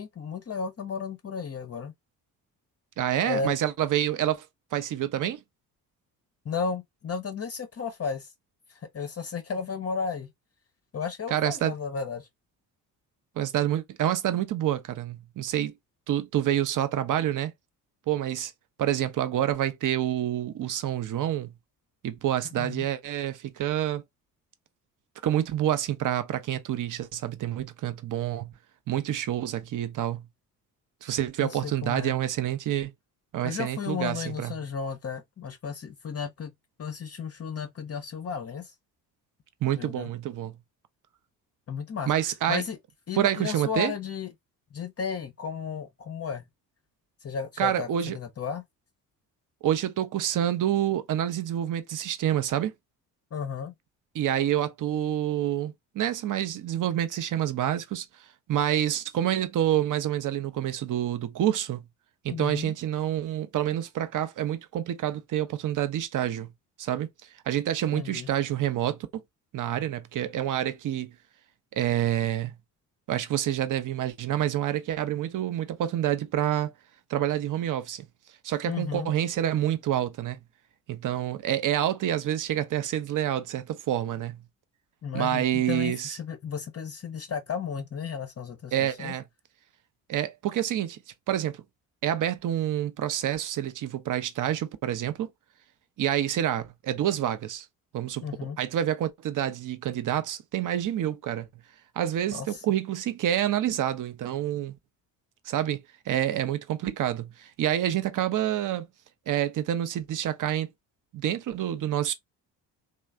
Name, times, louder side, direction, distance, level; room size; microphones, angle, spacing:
voice 1, 0.0-1.9 3.3-3.6 6.4-8.3 8.7-10.3 10.9-12.3 22.6-22.8 31.4-32.1 33.4-36.5 36.8-38.7 39.8-40.1 41.7-42.1 42.5-42.8 43.1-44.3 44.7-46.4 47.2-48.6 53.3-53.7 62.3-62.7 67.9-68.3 78.7-79.1 85.0-89.1 98.2-98.6 102.3-102.6, left 6 dB, 30° left, 0.7 m, -34 dB
voice 2, 3.0-4.5 4.7-5.4 11.3-11.7 13.4-15.7 16.1-17.5 18.1-18.5 18.8-21.5 22.0-24.0 25.2-28.5 28.9-30.3 31.0-32.9 33.3-34.6 39.6-40.6 42.1-42.6 43.1-43.9 47.6-48.2 49.6-52.7 54.1-58.1 58.5-61.8 62.2-66.5 66.8-67.1 67.5-69.2 69.5-71.1 71.7-72.6 73.1-76.7 77.1-78.1 78.4-80.4 80.9-84.4 85.1-86.2 88.7-89.2 90.1-91.0 91.3-91.6 92.0-95.3 96.0-97.7 97.9-98.3 98.6-101.5 102.0-104.8 105.4-108.9 109.3-110.7 111.1-112.1, right 11 dB, 40° right, 0.7 m, -28 dB
3.1 x 2.0 x 3.4 m
hypercardioid pair, 50°, 49 cm